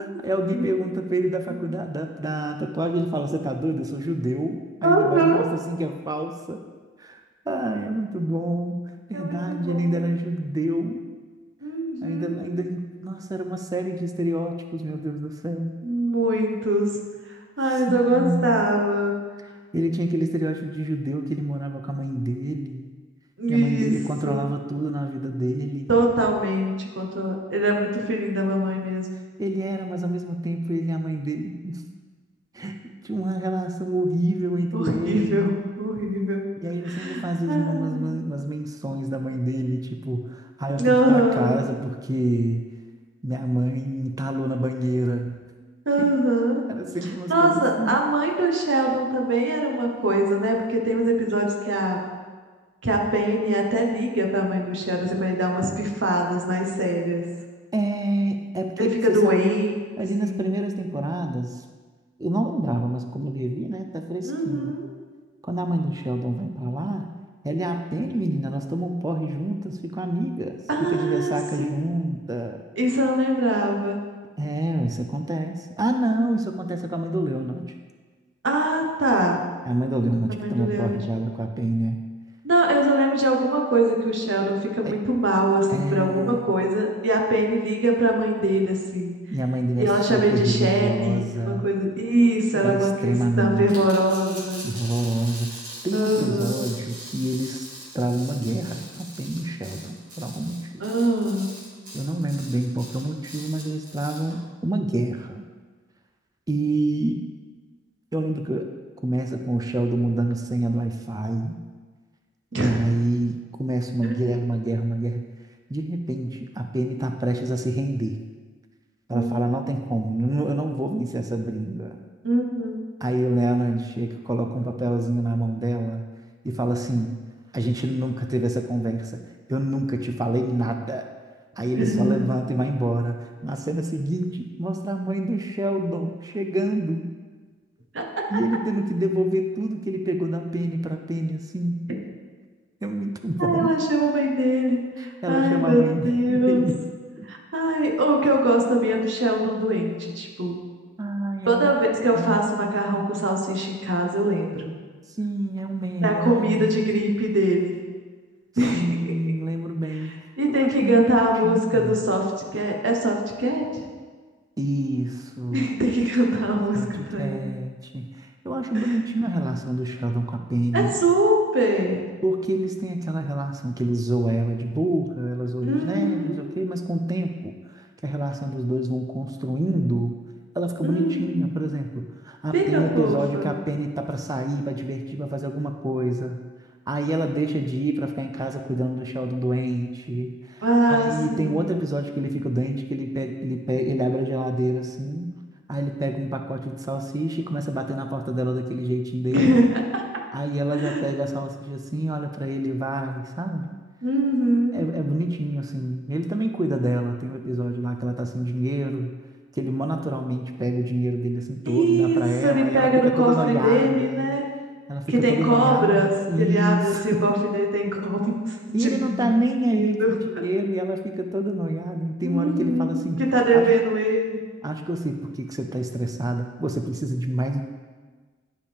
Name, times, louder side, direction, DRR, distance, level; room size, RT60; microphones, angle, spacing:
voice 1, 0.0-6.7 7.0-7.2 7.5-11.0 12.0-15.7 17.7-18.5 19.7-22.9 23.5-25.9 29.4-31.8 32.5-32.8 33.0-35.6 36.6-42.7 43.2-45.4 46.0-46.1 46.7-48.0 57.7-59.5 60.0-61.6 62.2-64.8 65.4-67.1 67.4-70.6 70.9-72.6 74.4-77.7 79.7-82.0 84.8-84.9 85.7-86.5 89.3-91.7 92.5-93.7 94.6-95.6 95.8-97.7 97.9-100.9 101.9-105.4 106.5-107.2 108.1-108.7 109.0-111.6 112.5-115.2 115.7-118.2 119.1-122.0 123.0-126.0 126.4-127.2 127.5-129.2 129.5-131.1 131.6-137.1 138.3-141.9 142.8-143.7 145.0-146.8 151.0-151.7 152.1-153.2 155.2-156.8 158.7-160.1 160.5-161.2 161.4-162.0 164.6-165.7 166.7-166.9 167.2-171.0 172.2-180.2 180.5-186.4 186.9-195.4 195.7-199.6 200.3-203.7 204.7-209.1 209.5-214.3 214.9-217.4 218.7-223.2 223.5-223.7 224.6-227.6, right 1 dB, 20° right, 6 dB, 0.4 m, -27 dB
voice 2, 4.8-5.4 9.1-9.9 11.6-12.4 15.8-16.9 17.6-19.1 23.4-23.9 24.2-24.4 25.9-29.0 34.7-36.4 36.9-38.2 40.8-41.6 45.9-46.6 47.3-52.0 52.8-57.2 58.8-59.8 60.2-60.4 64.2-64.9 70.7-71.4 72.8-74.0 78.4-79.4 80.3-81.0 82.4-89.2 89.8-94.6 95.9-96.6 100.8-101.5 112.5-112.7 114.1-114.2 119.1-119.3 122.2-122.8 131.7-132.3 137.9-138.0 141.9-142.0 143.4-146.7 147.3-150.6 151.5-154.7 156.0-157.7 158.6-158.8 160.4-162.3 162.5-163.7 165.5-167.4 168.7-168.9 170.7-172.0 175.6-176.4 180.8-181.5 182.5-183.5 190.6-191.6 199.3-199.7 199.9-200.0 200.7-201.0 204.0-204.8 211.7-212.2 212.4-214.5 215.1-219.3 219.7-220.1 222.2-224.3, right 1 dB, 80° right, 2 dB, 1.1 m, -22 dB
sound 1, 93.7-104.3, right 1 dB, 45° right, 1.8 m, -41 dB
11.0 x 4.9 x 3.5 m, 1.4 s
head